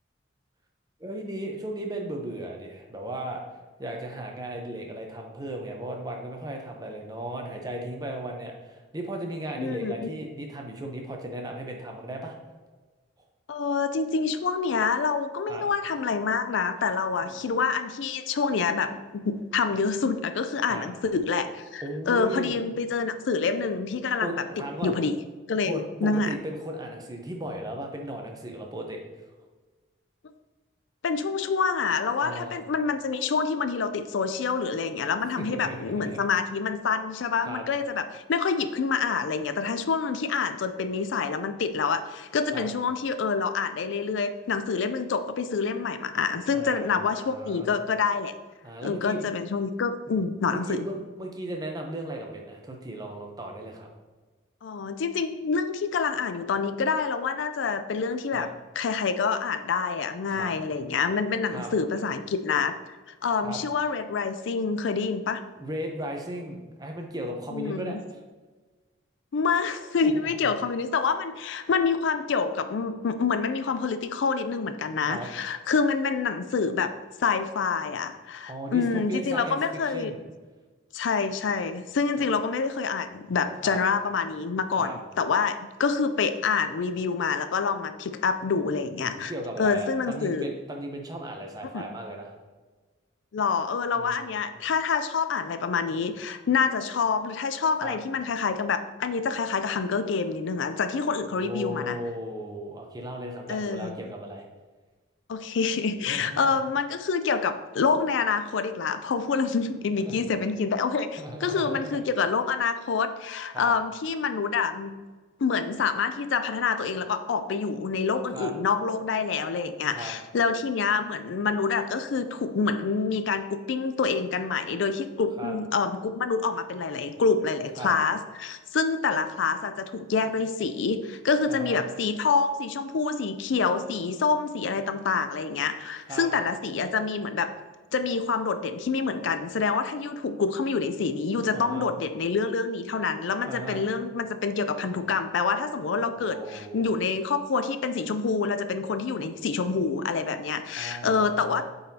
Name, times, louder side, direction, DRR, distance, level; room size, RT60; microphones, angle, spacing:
voice 1, 1.0-3.4 3.8-12.4 15.5-15.6 17.2-17.5 20.7-20.9 21.8-22.6 24.2-24.9 25.6-29.0 32.2-32.6 35.4-36.2 37.4-37.6 42.5-42.7 46.5-47.7 48.6-49.3 50.5-53.9 58.3-58.5 60.3-60.5 61.5-61.7 63.4-63.6 65.6-68.0 70.0-70.5 75.1-75.3 78.5-79.6 79.9-80.2 82.2-82.3 83.6-83.8 84.8-85.0 89.1-92.3 93.9-94.4 97.8-98.0 101.3-104.4 106.1-106.5 110.0-110.1 111.2-112.0 113.5-113.7 118.3-118.5 119.9-120.1 125.4-125.5 127.8-127.9 131.5-131.8 136.1-136.3 141.5-141.9 143.4-143.8 146.2-146.9 150.8-151.6, right 1 dB, 20° right, 2 dB, 0.7 m, -36 dB
voice 2, 9.6-10.1 13.5-24.4 24.8-25.1 25.5-26.4 31.0-48.3 48.8-50.8 54.6-58.5 58.8-62.8 63.2-65.4 67.5-68.0 69.3-80.1 80.9-89.3 89.6-90.5 91.7-91.8 93.3-102.0 103.5-103.9 105.3-115.0 115.4-137.6 137.9-151.6, left 5 dB, 80° left, 10 dB, 0.4 m, -27 dB
8.5 x 4.0 x 2.8 m, 1.3 s
head